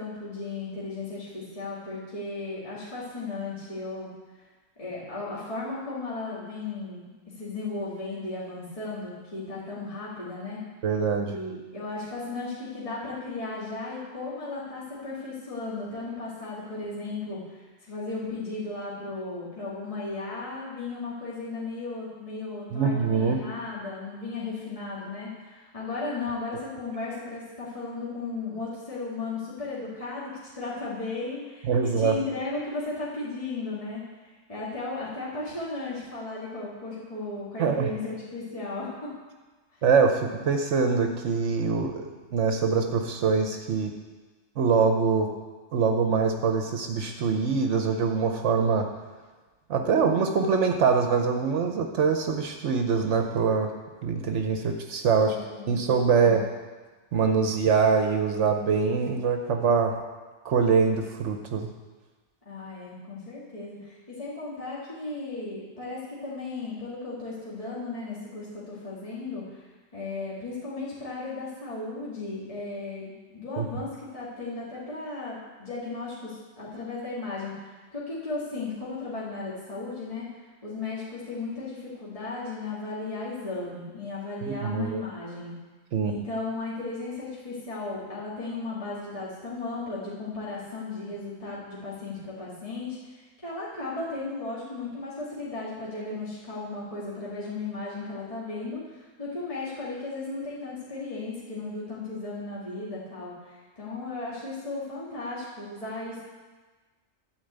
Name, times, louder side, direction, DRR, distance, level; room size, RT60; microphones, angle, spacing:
voice 1, 0.0-4.4 4.8-10.6 11.3-39.2 39.7-39.8 55.1-55.8 62.5-80.3 80.6-85.5 86.0-106.2, left 3 dB, 25° left, -8 dB, 2.2 m, -35 dB
voice 2, 10.8-11.3 22.7-23.4 31.7-32.1 37.6-37.9 39.8-43.9 44.6-45.3 45.7-48.9 49.7-53.7 54.0-55.4 55.7-56.4 57.1-59.9 60.4-61.7 73.6-73.7 84.4-85.0 85.9-86.1, right 5 dB, 65° right, 4 dB, 1.0 m, -24 dB
12.0 x 4.6 x 7.9 m, 1.3 s
omnidirectional pair, 1.3 m